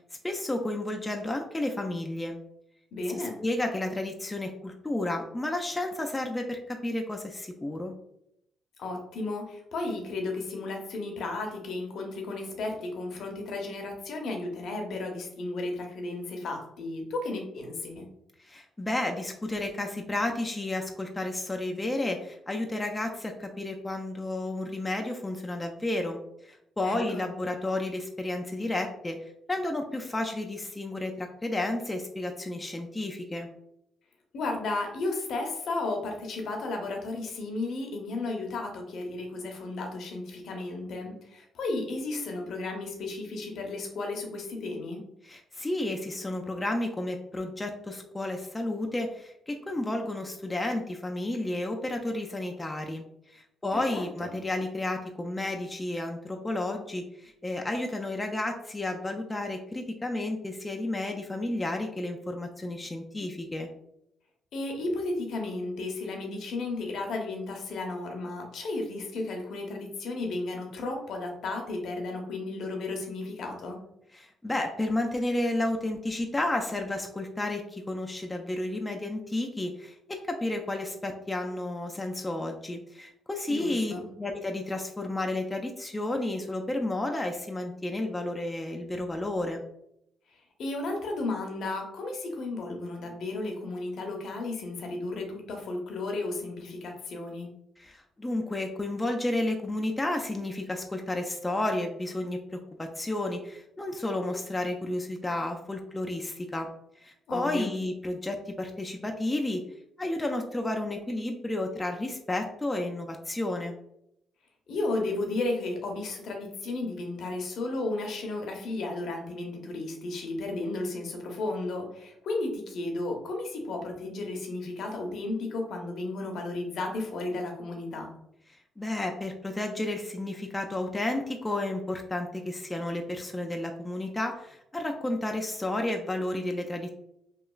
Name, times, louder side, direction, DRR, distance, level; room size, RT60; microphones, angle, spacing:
voice 1, 0.2-2.4 3.2-7.9 18.4-33.5 45.2-63.7 74.1-89.6 97.8-106.7 107.0-109.6 110.0-113.8 128.8-136.9, left 1 dB, 15° left, 2 dB, 0.3 m, -32 dB
voice 2, 2.9-3.4 8.8-18.1 26.8-27.2 34.3-45.0 53.7-54.3 64.5-73.8 83.5-84.1 90.6-97.5 107.3-107.7 114.7-128.1, left 2 dB, 70° left, 2 dB, 0.6 m, -34 dB
3.0 x 2.3 x 2.3 m, 0.77 s
cardioid pair, 90°, 0 cm